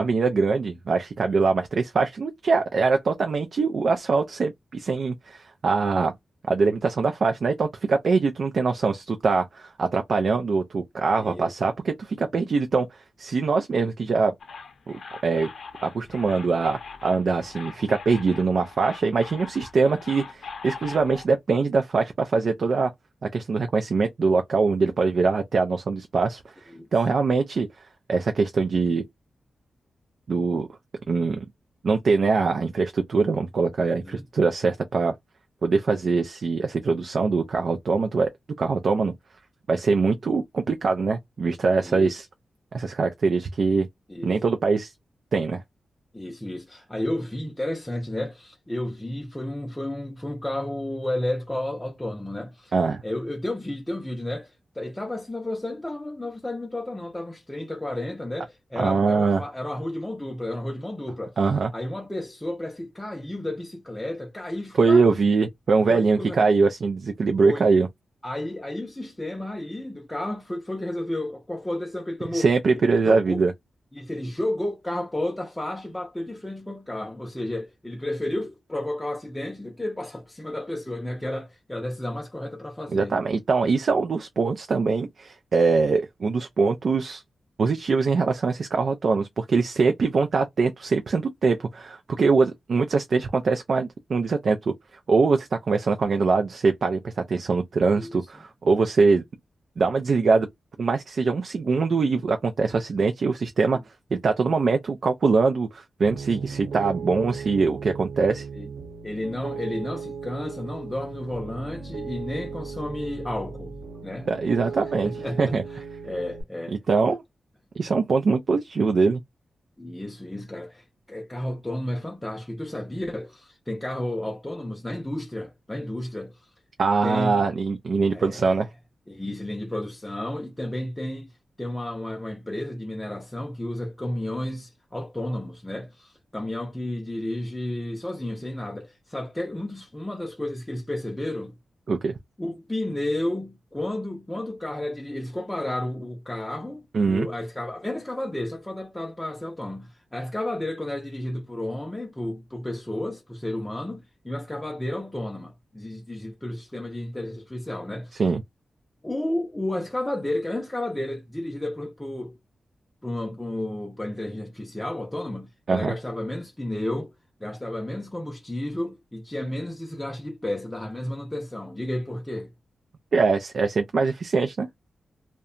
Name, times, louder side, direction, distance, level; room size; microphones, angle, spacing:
voice 1, 0.0-6.1 6.5-12.9 13.2-14.3 14.9-15.5 15.8-22.9 23.2-26.4 26.9-27.7 28.1-29.1 30.3-30.7 31.1-31.5 31.8-35.1 35.6-38.3 38.6-39.1 39.7-42.3 42.7-43.9 44.2-44.9 45.3-45.6 52.7-53.0 58.8-59.4 61.4-61.7 64.8-67.9 72.3-73.5 82.9-87.2 87.6-94.7 95.1-99.2 99.8-100.5 100.8-103.8 104.1-108.5 114.3-115.1 115.4-115.6 116.9-117.2 117.8-119.2 126.8-128.7 141.9-142.1 146.9-147.3 158.2-158.4 165.7-165.9 173.1-174.7, right 4 dB, 55° right, 0.3 m, -23 dB
voice 2, 11.2-11.5 26.7-26.9 34.0-34.3 41.8-42.2 44.1-44.4 46.1-52.7 53.0-61.4 61.7-65.2 65.9-66.5 67.4-67.7 68.2-73.4 73.9-83.2 97.9-98.2 102.7-102.8 103.7-103.8 108.5-108.7 109.0-113.7 114.0-114.3 114.8-116.8 119.8-126.5 127.0-127.4 128.1-128.6 129.1-131.3 131.6-141.6 142.4-158.2 159.0-162.4 163.0-167.1 167.4-172.5, left 1 dB, 10° left, 0.5 m, -32 dB
sound 1, 14.4-21.2, left 5 dB, 65° left, 0.6 m, -41 dB
Piano, 106.0-116.4, right 5 dB, 75° right, 0.9 m, -37 dB
2.7 x 2.1 x 2.4 m
wide cardioid pair, 130°, 0 cm